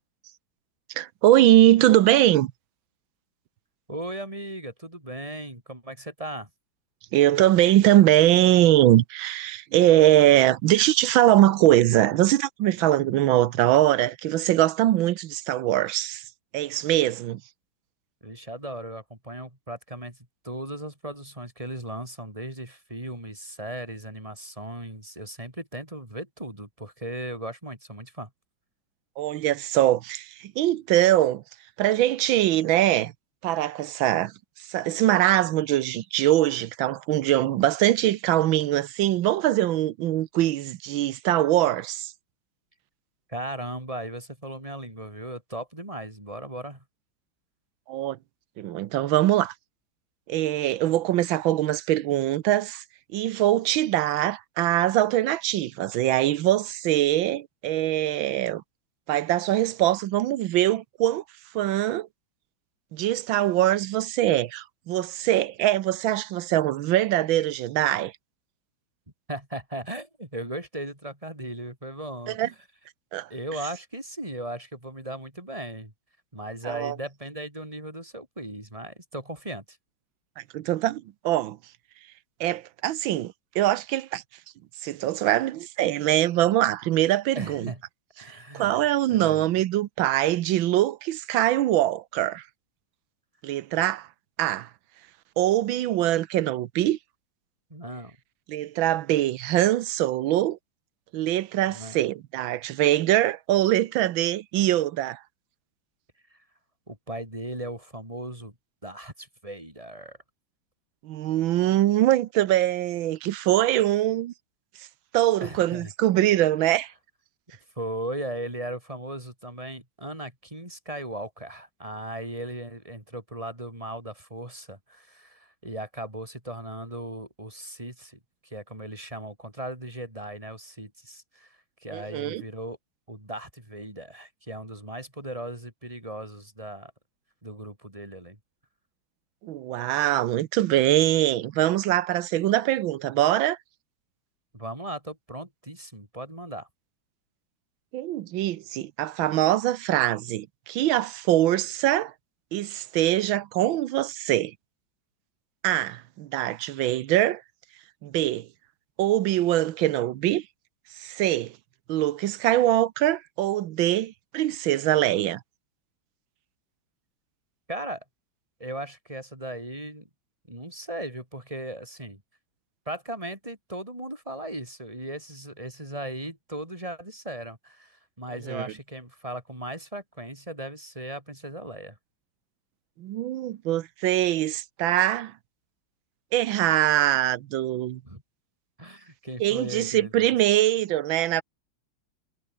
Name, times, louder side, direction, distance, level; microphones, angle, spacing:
voice 1, 1.0-2.5 7.1-16.2 16.5-17.4 29.2-31.4 31.8-33.1 33.4-34.3 34.7-42.1 47.9-48.2 48.6-49.5 50.3-52.8 53.1-58.6 59.1-61.2 61.5-62.1 62.9-68.1 72.3-72.5 73.1-73.3 76.6-77.0 80.4-81.6 82.4-84.2 84.8-87.7 88.5-92.4 93.4-94.1 94.4-94.7 95.4-97.0 98.5-100.6 101.1-105.2 111.0-114.3 115.1-116.9 131.9-132.4 139.4-143.6 147.9-152.1 152.5-154.5 155.6-157.4 158.0-158.5 159.0-160.4 161.0-161.5 161.9-165.4 178.5-178.6 183.0-185.3 186.3-188.0 189.4-191.4, right 14 dB, 75° right, 1.6 m, -22 dB
voice 2, 3.9-6.5 18.2-20.2 20.4-28.3 43.3-46.8 69.3-72.5 73.3-75.9 76.3-79.8 87.3-87.8 88.2-89.5 97.7-98.2 101.7-102.0 106.3-106.4 106.9-108.5 108.8-110.2 115.4-115.9 117.8-132.8 133.1-136.9 137.4-138.4 144.5-146.7 167.7-168.0 168.6-170.1 170.5-172.2 172.9-182.0 188.0-188.2 188.8-190.3, right 1 dB, 15° right, 5.9 m, -37 dB
omnidirectional pair, 2.2 m